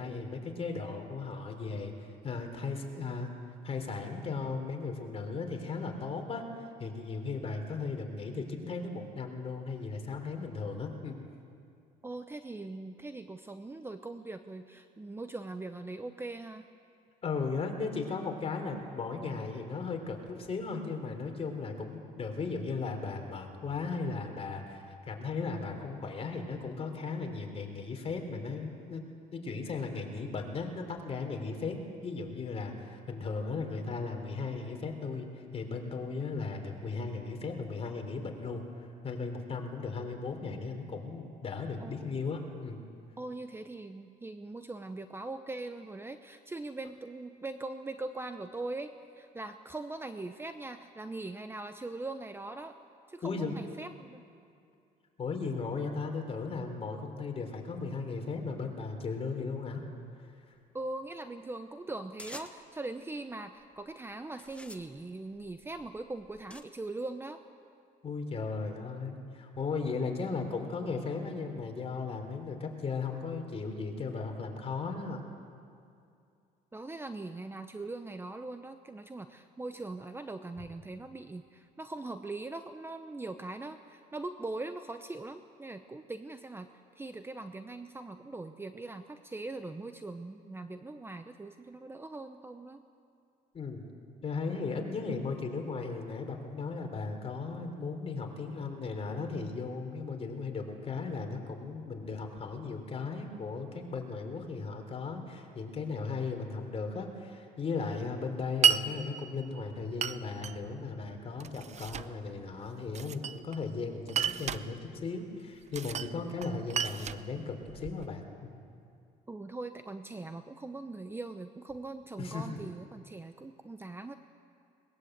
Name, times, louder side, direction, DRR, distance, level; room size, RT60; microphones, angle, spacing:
voice 1, 0.0-3.3 3.6-6.4 6.8-11.2 17.2-29.0 29.3-31.8 32.0-42.8 53.2-53.5 55.2-59.8 68.0-75.3 93.5-93.8 94.2-118.5 122.2-122.6, left 4 dB, 35° left, 4 dB, 3.6 m, -36 dB
voice 2, 12.0-16.7 41.8-42.1 43.2-48.9 49.2-52.8 53.1-54.2 60.7-67.4 76.7-86.7 87.0-92.8 119.3-124.2, right 2 dB, 15° right, 8 dB, 0.8 m, -41 dB
sound 1, 62.2-62.8 63.6-63.9 64.3-66.6, left 1 dB, 5° left, 1.2 m, -49 dB
Glass, 108.6-108.8 110.0-110.6 111.4-112.1 112.9-113.6 114.1-114.7 115.7-116.1 116.4-118.1, right 7 dB, 40° right, 0.7 m, -31 dB
21.0 x 20.5 x 8.1 m, 2.5 s
cardioid pair, 110°, 17 cm